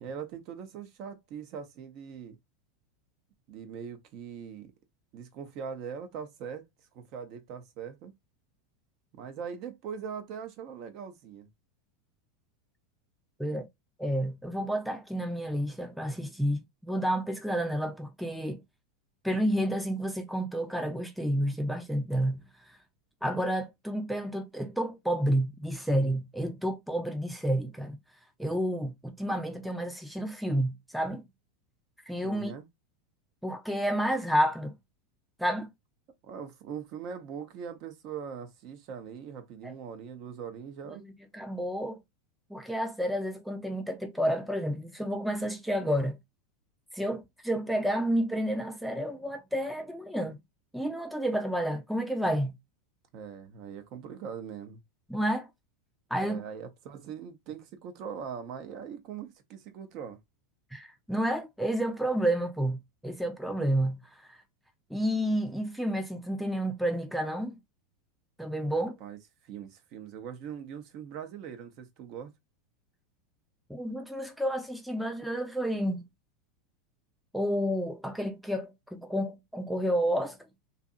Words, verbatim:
E ela tem toda essa chatice assim de, de meio que desconfiar dela, tá certo, desconfiar dele, tá certo. Mas aí depois ela até acha ela legalzinha. É, é, eu vou botar aqui na minha lista pra assistir. Vou dar uma pesquisada nela, porque pelo enredo assim que você contou, cara, gostei, gostei bastante dela. Agora, tu me perguntou, eu tô pobre de série. Eu tô pobre de série, cara. Eu, ultimamente, eu tenho mais assistindo filme, sabe? Sim, Filme, né? porque é mais rápido, sabe? Ah, O o filme é bom que a pessoa assiste ali rapidinho, uma horinha, duas horinhas já. Inclusive, acabou. Porque a série, às vezes, quando tem muita temporada, por exemplo, se eu vou começar a assistir agora, se eu, se eu pegar, me prender na série, eu vou até de manhã. E no outro dia pra trabalhar, como é que vai? É, aí é complicado mesmo. Não é? Aí É, eu- aí a pessoa se- tem que se controlar. Mas aí como que se, que se controla? não é? Esse é o problema, pô. Esse é o problema. E, e filme, assim, tu não tem nenhum pra indicar, não? Também bom? Rapaz, filmes, filmes. Eu gosto de, um, de uns filmes brasileiros, não sei se tu gosta. Os últimos que eu assisti brasileiro foi o, aquele que, que con- concorreu ao Oscar.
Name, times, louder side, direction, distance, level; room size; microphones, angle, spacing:
voice 1, 0.0-2.4 3.5-4.7 5.1-6.7 6.9-8.1 9.1-11.5 32.2-32.7 36.2-41.0 53.1-54.8 56.2-60.2 69.0-69.2 69.4-72.3, right 7 dB, 55° right, 0.7 m, -41 dB
voice 2, 14.0-18.6 19.2-22.4 23.2-28.0 28.4-31.3 32.1-32.5 33.4-34.7 35.4-35.7 39.6-39.7 41.3-42.0 42.5-46.2 46.9-50.4 50.7-52.6 55.1-55.5 56.1-56.4 60.7-64.0 64.3-64.4 64.9-67.6 68.4-69.0 73.7-76.1 77.3-80.4, equal, ahead, 0.5 m, -30 dB
2.7 x 2.5 x 2.4 m
hypercardioid pair, 115°, 0 cm